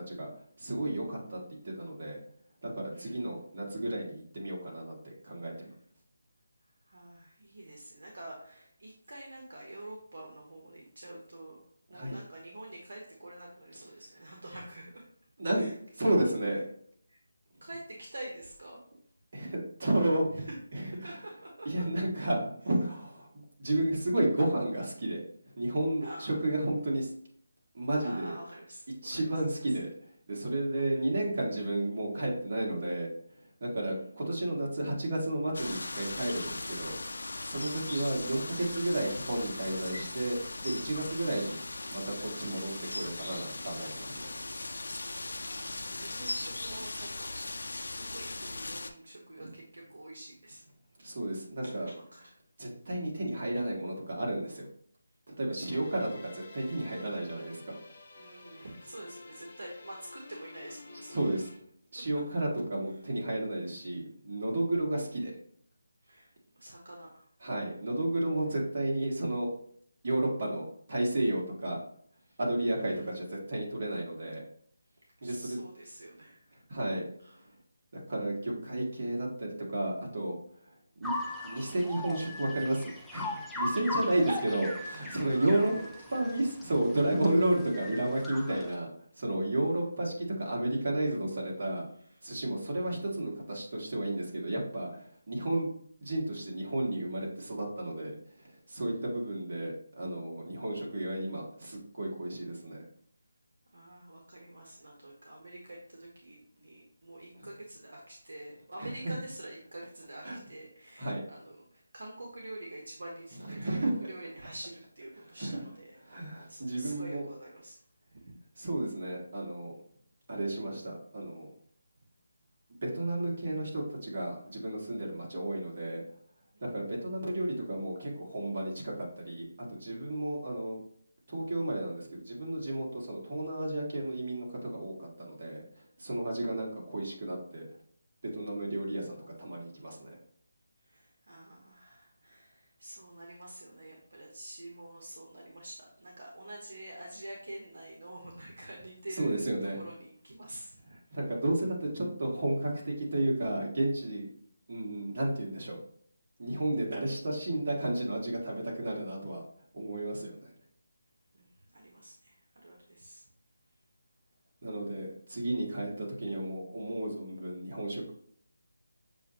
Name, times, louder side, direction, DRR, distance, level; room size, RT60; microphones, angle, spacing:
voice 1, 0.6-1.4 1.6-2.2 2.6-5.7 11.9-12.2 15.4-15.7 16.0-16.6 19.3-20.3 20.7-21.2 21.7-23.3 23.6-27.1 27.7-28.4 29.0-29.9 30.3-33.1 33.6-37.0 37.4-41.6 41.9-44.3 49.4-49.5 51.0-51.9 52.6-54.7 55.3-57.8 61.1-61.5 61.9-65.3 67.4-69.5 70.0-71.8 72.4-74.4 75.2-75.6 76.7-77.0 77.9-80.4 81.0-81.1 81.4-85.7 86.1-88.9 89.2-91.9 92.2-95.7 96.0-102.8 108.8-109.2 110.2-110.4 111.0-111.2 113.4-113.9 115.2-115.6 116.1-117.2 118.6-119.7 120.3-121.5 122.8-126.0 126.6-130.8 131.3-135.6 136.0-137.7 138.3-140.2 149.2-149.8 151.1-154.3 154.7-155.8 156.4-159.4 159.7-160.5 164.6-168.1, right 1 dB, 45° right, -3 dB, 1.7 m, -32 dB
voice 2, 2.9-3.3 6.9-11.6 11.9-15.0 15.5-15.7 16.0-16.3 17.1-17.2 17.6-18.8 20.3-20.6 21.0-21.1 21.4-21.7 26.0-26.4 28.0-29.3 33.8-34.0 44.9-50.6 51.0-51.1 51.6-52.4 55.5-55.9 58.2-61.2 66.0-67.3 72.3-73.0 75.2-76.4 77.2-77.4 83.9-84.2 84.9-85.9 86.2-86.3 86.7-86.8 89.5-89.9 92.6-93.0 103.7-113.8 114.1-116.0 116.5-117.8 118.1-118.3 126.5-126.8 140.9-149.4 149.7-150.9 161.3-163.2, right 1 dB, 70° right, -1 dB, 1.1 m, -47 dB
sound 1, 35.5-48.9, left 2 dB, 75° left, 0.6 m, -39 dB
sound 2, 55.6-61.6, left 3 dB, 35° left, 1.2 m, -51 dB
sound 3, 81.0-88.8, left 2 dB, ahead, 0.4 m, -39 dB
6.9 x 2.6 x 2.9 m, 0.62 s
figure-of-eight pair, 170°, 0 cm